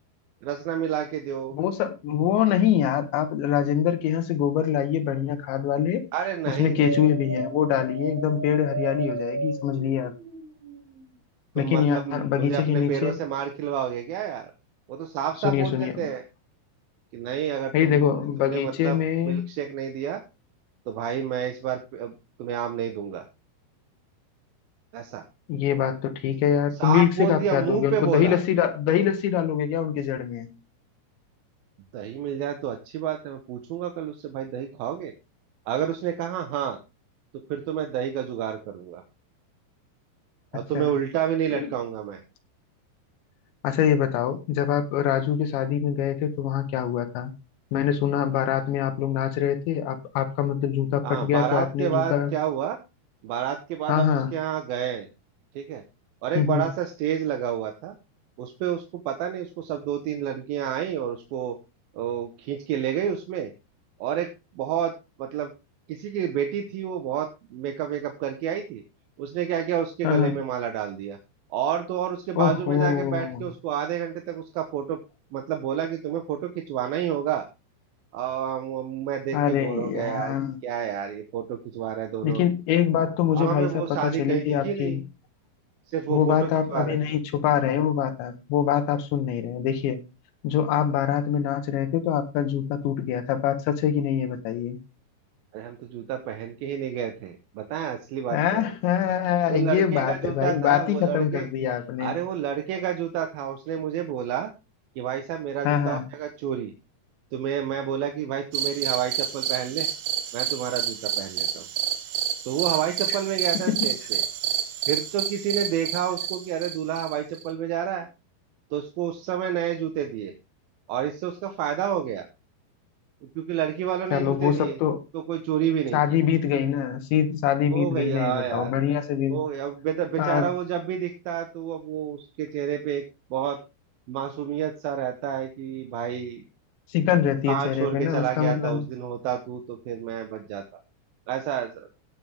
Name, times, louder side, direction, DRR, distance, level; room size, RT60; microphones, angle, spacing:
voice 1, 0.4-1.6 6.1-7.0 11.6-14.5 14.9-16.2 17.1-19.0 19.3-20.2 20.9-22.1 22.4-23.2 24.9-25.2 26.8-28.4 31.9-35.1 35.7-36.8 37.5-39.0 40.5-42.2 51.0-52.8 53.2-55.1 55.6-55.8 56.2-57.9 58.4-61.6 61.9-63.5 64.0-64.9 65.2-65.5 65.9-68.8 69.2-71.2 71.5-75.0 75.3-77.4 78.1-80.4 80.6-82.5 83.4-85.0 85.9-87.0 95.5-98.7 99.5-101.5 102.0-104.5 105.0-106.7 107.3-109.9 110.3-111.7 112.5-114.2 114.9-118.1 118.7-120.3 120.9-122.3 123.4-124.8 125.1-126.2 127.7-128.7 129.3-133.0 133.3-133.6 134.1-136.4 137.5-140.8 141.3-141.9, right 9 dB, 70° right, 5 dB, 2.6 m, -29 dB
voice 2, 1.5-6.0 6.5-10.1 11.6-13.2 15.4-16.1 17.7-19.4 25.5-30.5 40.7-40.9 41.5-41.7 43.6-47.3 47.7-52.3 53.9-54.3 56.4-56.7 70.0-70.4 72.4-73.4 79.3-80.6 82.2-83.7 84.0-85.0 86.1-90.0 90.4-94.8 98.3-102.2 105.6-106.0 124.1-125.0 125.9-129.4 130.2-130.5 136.9-138.9, left 9 dB, 85° left, 7 dB, 3.5 m, -24 dB
Window Wind, 6.8-11.0, right 3 dB, 30° right, 4.5 m, -33 dB
sound 1, 108.5-117.5, right 10 dB, 85° right, 3.6 m, -29 dB
16.5 x 7.8 x 3.6 m, 0.27 s
omnidirectional pair, 5.0 m